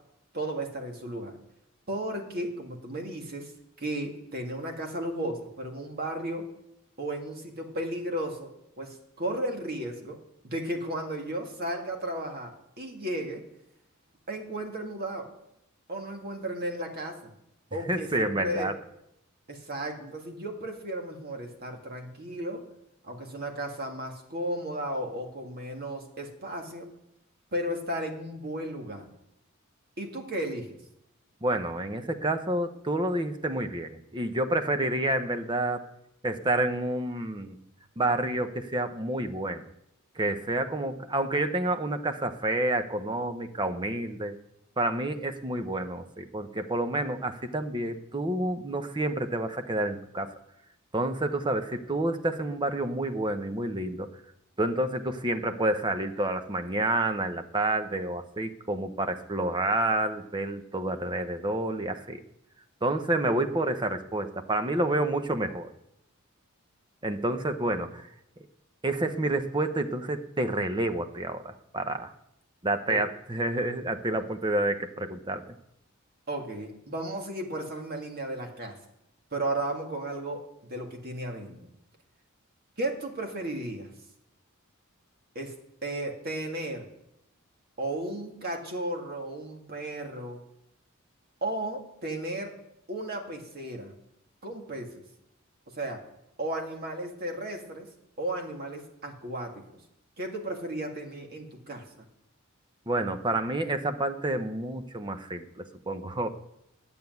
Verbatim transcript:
todo va a estar en su lugar. Porque, como tú me dices, que tener una casa lujosa, pero en un barrio o en un sitio peligroso, pues corre el riesgo de que cuando yo salga a trabajar y llegue, encuentre mudado o no encuentre en la casa o que Sí, es siempre... verdad. Exacto, entonces yo prefiero mejor estar tranquilo, aunque sea una casa más cómoda o, o con menos espacio, pero estar en un buen lugar. ¿Y tú qué eliges? Bueno, en ese caso tú lo dijiste muy bien. Y yo preferiría en verdad estar en un barrio que sea muy bueno. Que sea como, aunque yo tenga una casa fea, económica, humilde, para mí es muy bueno, sí, porque por lo menos así también tú no siempre te vas a quedar en tu casa. Entonces, tú sabes, si tú estás en un barrio muy bueno y muy lindo, tú entonces tú siempre puedes salir todas las mañanas, en la tarde o así, como para explorar, ver todo alrededor y así. Entonces me voy por esa respuesta. Para mí lo veo mucho mejor. Entonces, bueno, esa es mi respuesta. Entonces te relevo a ti ahora para darte a, O- a ti la oportunidad de que preguntarme. Ok, vamos a seguir por esa misma línea de la casa, pero ahora vamos con algo de lo que tiene adentro. ¿Qué tú preferirías? Es, eh, tener o un cachorro o un perro o tener una pecera con peces. O sea, o animales terrestres o animales acuáticos. ¿Qué tú preferías tener en tu casa? Bueno, para mí esa parte es mucho más simple, supongo.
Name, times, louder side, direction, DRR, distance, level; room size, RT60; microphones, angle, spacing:
voice 1, 0.3-1.4 1.9-3.5 3.8-6.5 7.0-10.2 10.4-13.4 14.3-15.3 15.9-17.3 17.7-18.7 19.5-22.7 23.0-26.9 27.5-29.1 30.0-30.8 72.9-73.0 76.3-78.8 79.3-81.6 82.8-83.9 85.4-85.5 85.8-86.9 87.8-90.4 91.4-92.6 92.9-93.9 94.4-95.0 95.7-96.0 96.4-97.9 98.2-99.8 100.2-101.9, right 1 dB, 45° right, 3 dB, 1.9 m, -34 dB
voice 2, 17.9-18.7 31.4-35.8 36.2-37.6 38.0-39.6 40.2-44.4 44.8-50.3 50.9-54.1 54.6-62.2 62.8-65.7 67.0-68.1 68.8-72.1 72.6-75.5 102.9-106.3, right 1 dB, 20° right, 8 dB, 0.8 m, -29 dB
10.0 x 7.1 x 9.3 m, 0.81 s
head